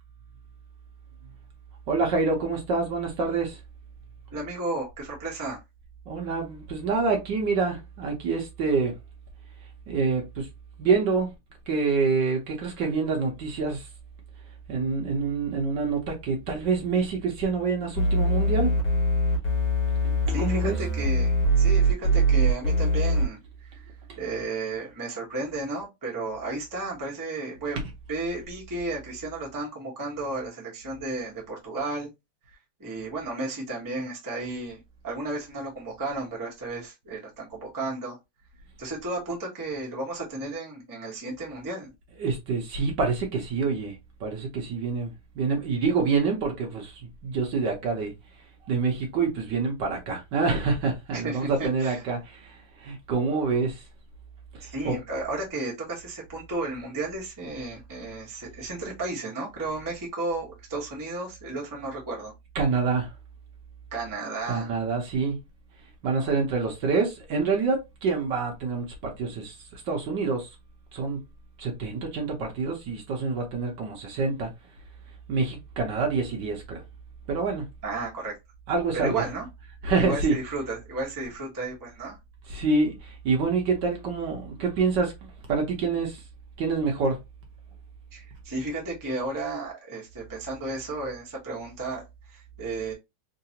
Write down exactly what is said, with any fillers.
Hola Jairo, ¿cómo estás? Buenas tardes. Hola amigo, qué sorpresa. Hola, pues nada, aquí mira, aquí este, eh, pues viendo que, ¿qué crees que vi en las noticias en, en un- en una nota que tal vez Messi y Cristiano vayan a su último mundial? ¿Tú Sí, cómo ves? fíjate que, sí, fíjate que a mí también eh, me sorprende, ¿no? Pero ahí está, parece, bueno, ve- vi que a Cristiano lo estaban convocando a la selección de, de Portugal y bueno, Messi también está ahí. Algunas veces no lo convocaron, pero esta vez eh, lo están convocando. Entonces todo apunta a que lo vamos a tener en, en el siguiente mundial. Este, sí, parece que sí, oye, parece que sí vienen, vienen, y digo vienen porque pues yo soy de acá de, de México y pues vienen para acá. Los vamos a tener acá. ¿Cómo ves? Sí, O- a- ahora que tocas ese punto, el mundial es, eh, es, es en tres países, ¿no? Creo México, Estados Unidos, el otro no recuerdo. Canadá. Canadá. Canadá, sí. Van a ser entre los tres. En realidad, quien va a tener muchos partidos es Estados Unidos. Son setenta, ochenta partidos y Estados Unidos va a tener como sesenta. México, Canadá diez y diez creo. Pero bueno, Ah, correcto. algo es Pero igual, algo. ¿no? Igual se Sí, disfruta, igual se disfruta ahí, pues, ¿no? sí. Y bueno, ¿y qué tal? ¿Cómo, qué piensas? Para ti, ¿quién es, quién es mejor? Sí, fíjate que ahora, este, pensando eso, en esa pregunta, eh,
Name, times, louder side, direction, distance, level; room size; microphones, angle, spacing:
voice 1, 1.9-3.6 6.1-8.9 9.9-10.5 10.8-11.3 11.7-13.9 14.7-18.7 20.4-20.8 42.2-48.1 48.7-53.8 54.5-55.0 62.5-63.1 64.5-65.4 66.0-70.5 70.9-71.2 71.6-74.5 75.3-76.8 77.3-77.7 78.7-79.2 79.8-80.4 82.5-86.2 86.6-87.2, right 4 dB, 60° right, 1.5 m, -27 dB
voice 2, 4.3-5.6 20.3-23.4 23.7-27.8 28.1-32.1 32.8-38.2 38.8-41.9 51.1-52.0 54.6-62.3 63.9-64.7 77.8-78.4 78.9-79.5 80.0-82.2 88.1-92.9, right 2 dB, 15° right, 0.8 m, -33 dB
sound 1, 18.0-23.3, right 1 dB, 50° left, 1.7 m, -22 dB
3.8 x 2.7 x 2.8 m
omnidirectional pair, 2.3 m